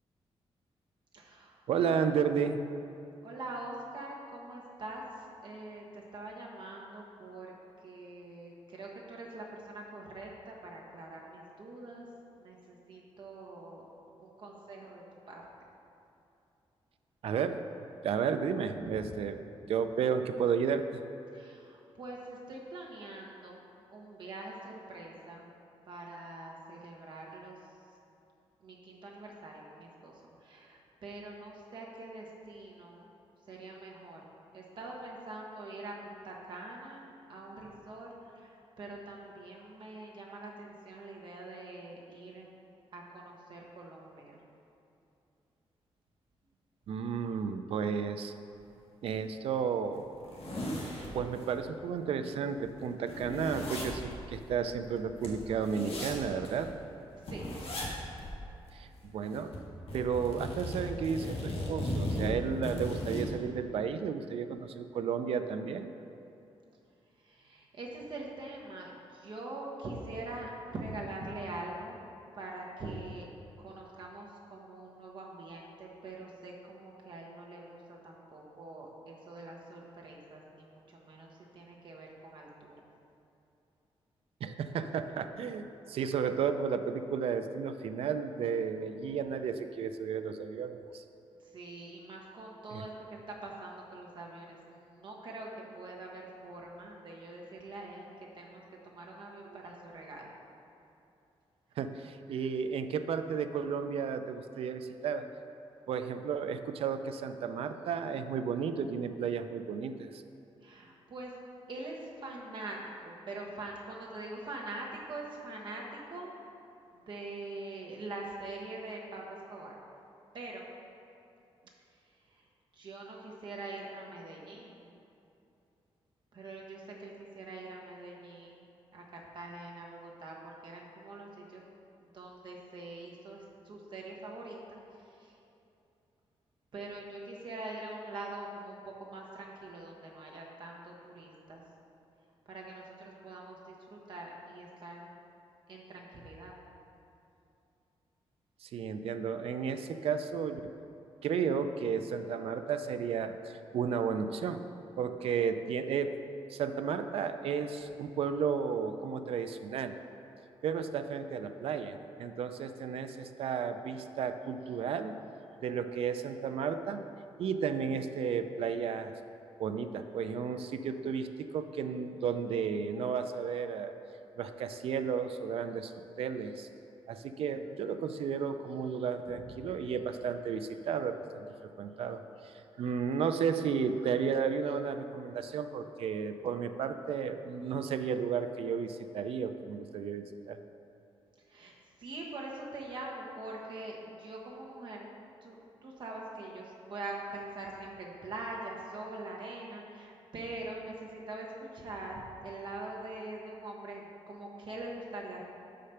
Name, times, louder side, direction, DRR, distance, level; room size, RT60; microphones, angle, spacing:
voice 1, 1.1-2.1 3.2-7.5 7.8-12.1 12.4-13.9 14.2-15.4 18.7-19.1 21.3-23.6 23.9-25.5 25.8-27.6 28.6-30.1 30.4-33.0 33.5-42.5 42.9-44.4 57.2-57.5 67.2-72.0 72.3-73.3 73.6-82.8 91.4-100.3 110.6-111.3 111.7-112.8 113.0-116.3 116.9-119.8 120.3-120.7 122.3-122.4 122.7-124.8 126.3-131.6 132.0-135.4 136.7-141.6 142.5-145.1 145.7-146.5 191.5-195.1 195.4-205.4, right 2 dB, 50° right, -2 dB, 1.2 m, -44 dB
voice 2, 1.7-2.6 17.2-17.6 18.0-19.4 19.7-21.0 46.9-48.3 49.0-50.0 51.1-56.8 58.7-59.5 59.9-65.9 84.4-91.0 92.7-92.9 99.5-99.6 101.8-105.3 105.9-110.2 148.6-150.7 151.2-154.6 155.0-156.2 156.5-159.9 160.6-165.2 165.6-167.0 167.4-169.1 169.6-173.9 174.4-175.9 176.2-176.7 177.1-190.6, right 6 dB, 75° right, 9 dB, 0.4 m, -33 dB
sound 1, 49.1-49.2 49.6-49.7 50.0-51.6 52.0-52.1 52.3-56.7 57.2-57.9 58.2-58.4 58.7-59.6 59.9-63.3, left 1 dB, 70° left, 1.3 m, -37 dB
6.5 x 5.1 x 5.6 m, 2.7 s
wide cardioid pair, 150°, 10 cm